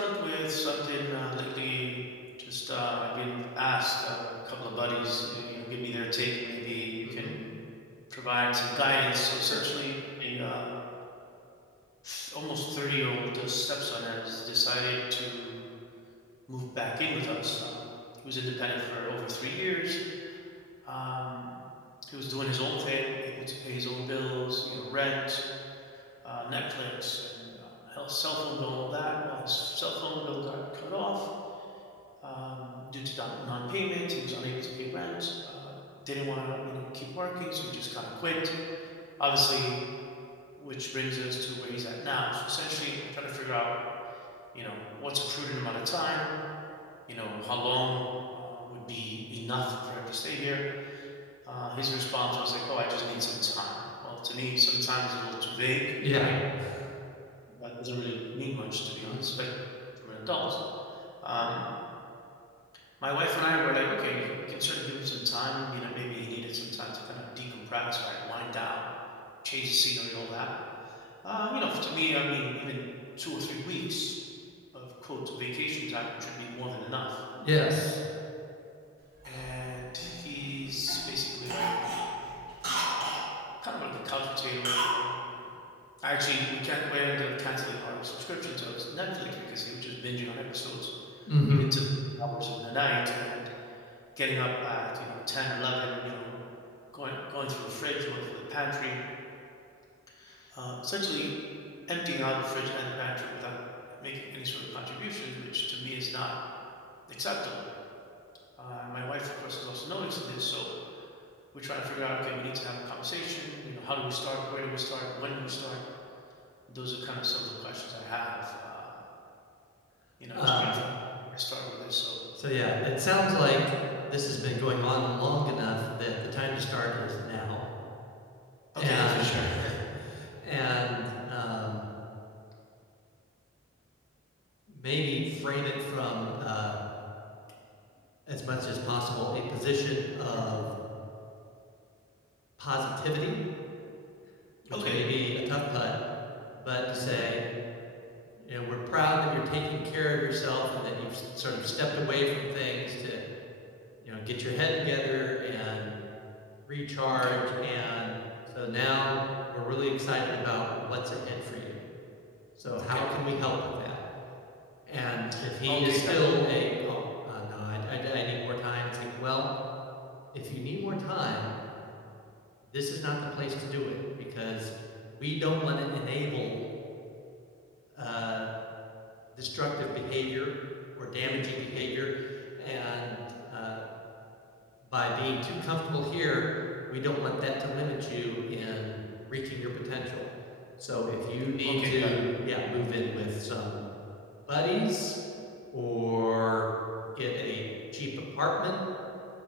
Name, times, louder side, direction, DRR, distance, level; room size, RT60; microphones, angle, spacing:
voice 1, 0.0-2.0 2.4-7.4 8.1-10.7 12.0-15.6 16.5-18.0 18.2-20.4 20.8-21.6 22.1-25.4 25.7-31.3 31.6-31.7 32.2-35.8 36.1-39.8 40.6-43.7 44.1-44.3 44.5-46.4 47.1-51.1 51.4-56.3 57.6-59.5 60.0-61.7 63.0-68.9 69.4-70.5 70.9-72.8 73.2-74.2 74.7-77.2 79.2-81.7 82.8-83.2 83.6-85.5 86.0-90.9 91.2-91.8 92.2-93.4 94.2-96.4 96.9-99.0 100.1-101.3 101.9-103.6 104.0-106.3 107.2-107.6 108.6-111.0 111.5-115.8 116.7-118.9 120.2-120.7 121.3-122.2 128.7-129.8 140.3-140.4 144.7-145.0 145.5-145.6 147.0-147.2 157.1-157.4 162.8-163.0 165.3-166.2 181.2-181.8 191.6-192.1, left 1 dB, 20° left, -5 dB, 0.9 m, -33 dB
voice 2, 7.0-7.4 9.5-9.6 56.0-56.3 56.6-57.0 59.0-59.3 77.4-78.1 91.3-91.7 120.3-120.7 122.4-123.7 124.0-127.7 128.8-131.8 134.7-136.8 138.3-140.8 142.6-143.4 144.6-146.0 146.5-147.4 148.4-153.2 154.0-156.0 156.6-158.2 158.5-161.9 162.6-164.0 164.9-169.5 170.3-171.6 172.7-174.7 175.2-176.7 177.9-178.5 179.4-180.5 180.9-183.9 184.9-186.5 186.9-190.3 190.8-193.8 194.5-195.2 195.7-196.7 197.2-197.6 197.9-198.8, left 2 dB, 80° left, 0 dB, 0.9 m, -31 dB
Cough, 79.2-80.5 80.9-81.1 81.4-83.3 84.6-85.0 85.3-85.4, right 1 dB, 50° right, 1.3 m, -32 dB
5.9 x 5.6 x 4.2 m, 2.6 s
head